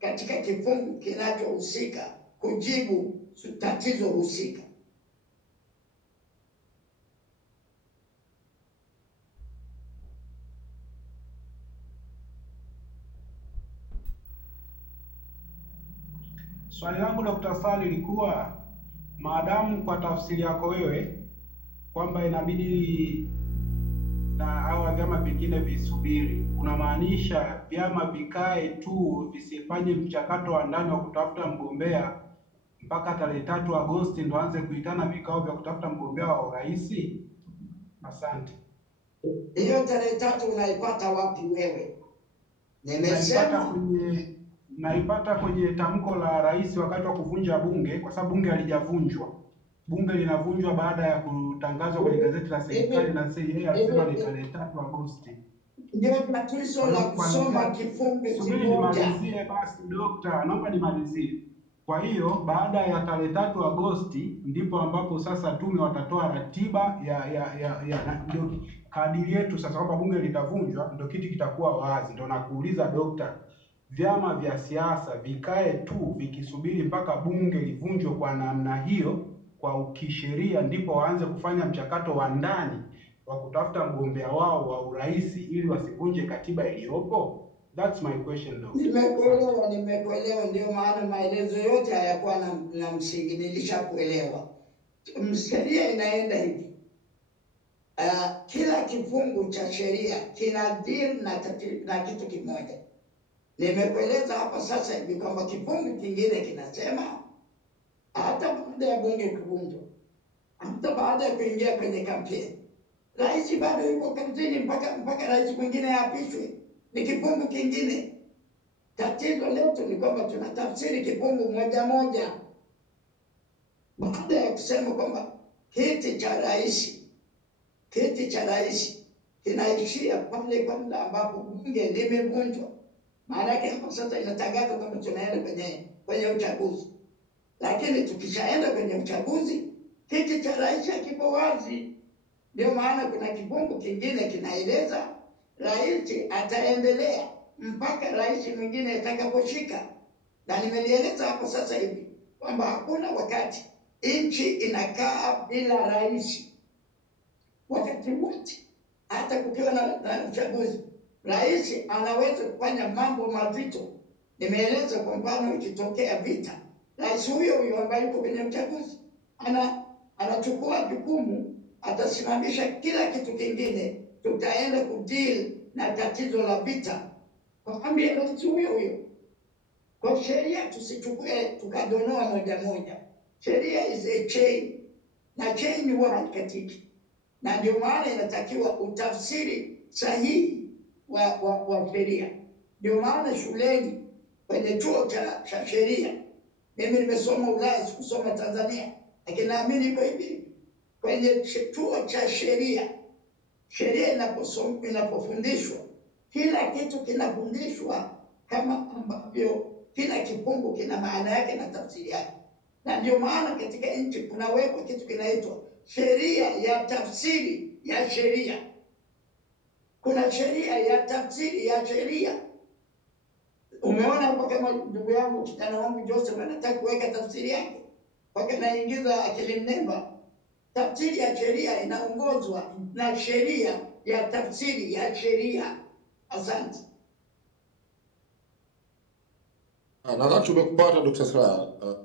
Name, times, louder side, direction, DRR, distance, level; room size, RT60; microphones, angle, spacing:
voice 1, 0.0-2.1 2.4-3.0 3.6-4.6 39.2-41.8 42.8-43.7 52.0-52.3 52.7-53.0 53.7-54.2 55.9-59.1 88.7-94.4 95.1-96.7 98.0-102.7 103.6-107.1 108.1-109.7 110.6-112.5 113.1-116.5 116.9-118.0 119.0-122.3 124.0-125.2 125.7-126.9 127.9-128.9 129.4-132.6 133.3-135.8 136.1-136.8 137.6-139.6 140.1-141.8 142.5-145.1 145.6-147.2 147.6-149.8 150.5-152.0 152.4-153.4 154.0-156.4 157.7-158.5 159.1-160.8 161.2-163.8 164.4-166.5 167.0-168.9 169.4-169.7 170.2-171.4 171.8-173.9 174.2-175.5 175.7-177.0 177.7-178.9 180.0-182.9 183.4-184.7 185.4-186.6 187.4-189.6 189.9-190.6 191.1-192.3 192.8-193.9 194.5-196.1 196.8-198.9 199.3-200.4 201.0-202.8 203.7-205.8 206.3-208.0 208.5-209.6 210.0-212.2 212.8-215.5 215.9-217.6 217.8-218.6 220.0-222.3 223.8-227.7 228.3-230.0 230.7-233.8 234.0-235.7 236.3-236.7, left 1 dB, 15° left, -4 dB, 1.3 m, -27 dB
sound 1, 9.4-27.2, right 1 dB, 45° right, 1.4 m, -34 dB
voice 2, 16.7-18.5 19.2-21.1 21.9-23.2 24.4-32.1 32.9-37.1 37.6-37.7 38.0-38.4 43.0-44.2 44.7-49.3 49.9-55.3 56.8-57.7 58.4-61.3 61.9-68.6 68.9-73.3 73.9-79.1 79.6-82.8 83.3-87.3 87.7-88.7 89.3-89.4, right 1 dB, 5° right, -2 dB, 0.6 m, -28 dB
voice 3, 240.0-241.9, right 5 dB, 80° right, 7 dB, 0.4 m, -22 dB
3.7 x 2.5 x 2.2 m, 0.62 s
head